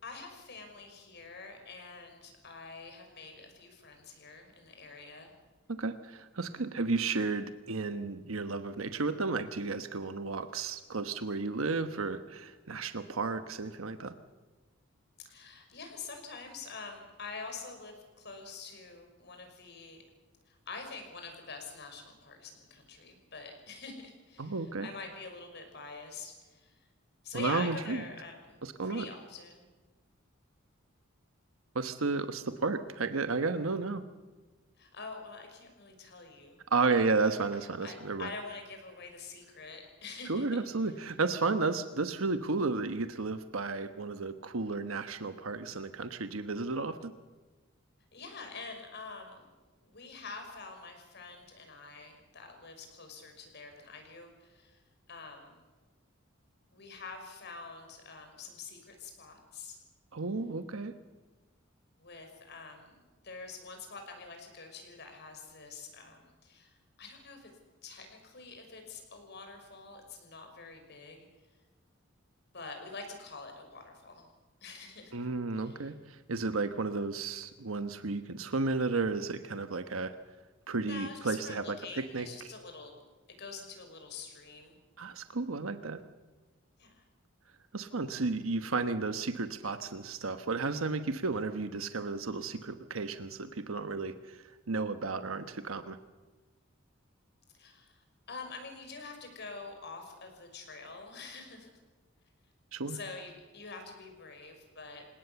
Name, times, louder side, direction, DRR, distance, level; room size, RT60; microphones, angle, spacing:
voice 1, 0.0-5.3 15.2-20.0 20.5-26.8 27.2-29.7 34.8-36.6 36.9-37.1 37.6-40.6 48.1-49.5 49.8-54.8 55.1-55.6 56.7-59.8 62.0-62.9 63.2-67.5 67.8-71.3 72.5-74.3 74.6-75.3 75.6-75.9 80.8-82.9 83.4-84.8 86.8-87.0 97.5-101.7 102.9-105.1, left 4 dB, 55° left, 5 dB, 5.9 m, -46 dB
voice 2, 5.7-14.1 24.4-24.9 27.3-28.0 28.6-29.1 31.7-34.0 36.7-38.3 40.3-47.1 60.1-60.9 75.1-80.1 80.7-82.3 85.0-86.0 87.7-96.0 102.7-103.0, right 3 dB, 90° right, 9 dB, 1.1 m, -33 dB
28.5 x 18.0 x 7.0 m, 1.3 s
head